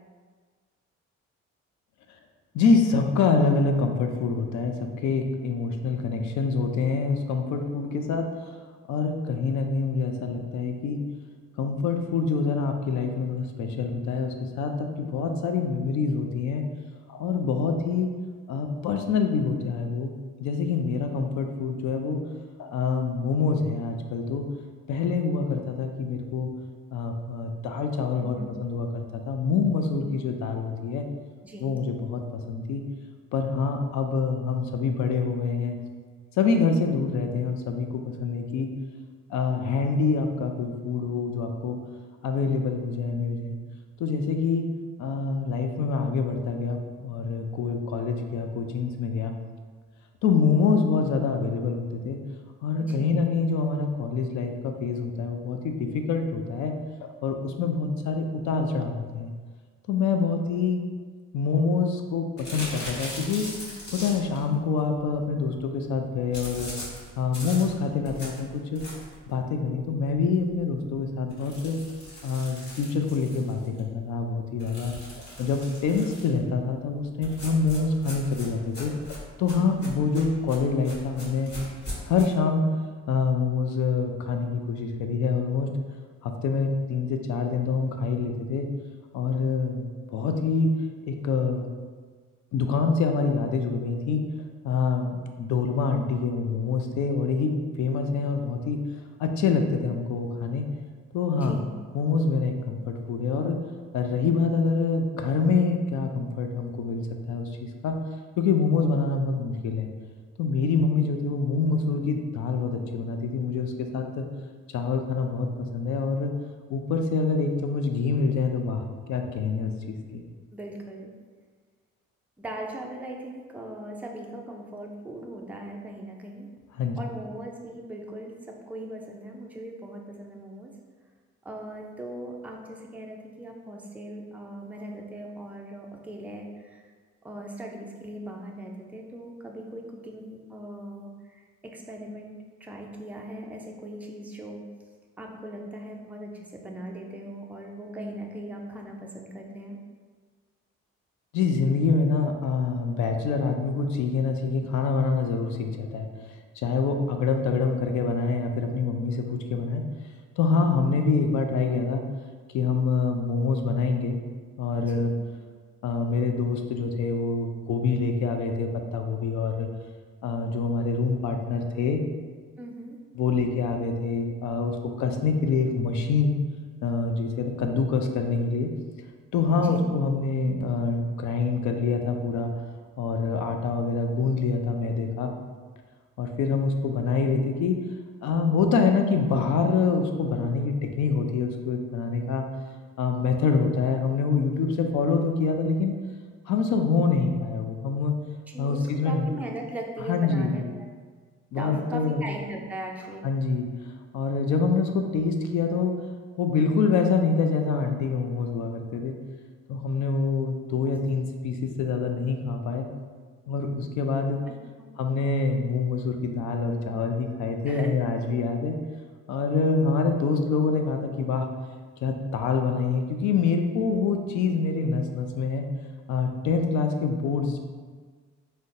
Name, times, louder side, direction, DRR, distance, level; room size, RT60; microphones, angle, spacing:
voice 1, 2.5-8.5 8.9-11.0 11.6-16.6 17.1-18.1 18.5-20.1 20.4-22.2 22.6-24.4 24.9-26.5 26.9-31.0 31.6-32.8 33.3-35.8 36.4-38.7 39.3-41.8 42.2-43.5 44.0-44.7 45.0-49.3 50.2-52.2 52.6-56.7 57.2-59.3 59.9-60.8 61.3-63.5 63.9-66.7 67.2-68.8 69.3-71.8 72.2-74.9 75.4-78.9 79.4-81.5 82.1-82.7 83.1-85.7 86.2-88.7 89.1-90.7 91.0-91.7 92.5-94.2 94.6-97.5 97.8-98.8 99.2-100.7 101.1-101.6 101.9-103.6 103.9-108.0 108.4-109.9 110.4-114.2 114.7-116.3 116.7-118.8 119.1-120.2 126.7-127.0 151.3-159.8 160.4-162.0 162.5-164.2 164.6-165.1 165.8-169.7 170.2-172.0 173.2-176.4 176.8-178.7 179.3-182.5 183.0-185.3 186.2-187.8 188.2-192.4 193.0-196.0 196.5-198.1 198.6-199.3 200.1-200.7 201.5-202.2 203.2-203.7 204.1-206.0 206.4-209.1 209.7-212.9 213.5-214.4 215.0-218.8 219.3-221.5 222.0-225.7 226.1-227.6, left 4 dB, 70° left, 5 dB, 0.4 m, -26 dB
voice 2, 28.2-28.6 31.4-31.8 52.8-53.3 79.6-79.9 101.4-101.7 120.5-121.1 122.4-126.5 127.0-130.7 131.4-136.9 137.2-141.4 141.7-142.3 142.6-144.6 145.2-149.8 164.8-165.2 172.6-173.0 179.6-179.9 194.5-194.6 198.5-200.9 201.6-203.3 214.8-215.0 217.7-218.0, right 1 dB, 5° right, 0 dB, 0.3 m, -39 dB
sound 1, 62.4-64.4 66.3-69.2 69.7-69.8 70.1-70.2 70.5-70.6 71.3-73.8 74.6-76.4 77.2-82.2, left 1 dB, 35° left, 1.3 m, -40 dB
3.8 x 2.1 x 2.6 m, 1.5 s
cardioid pair, 90°, 30 cm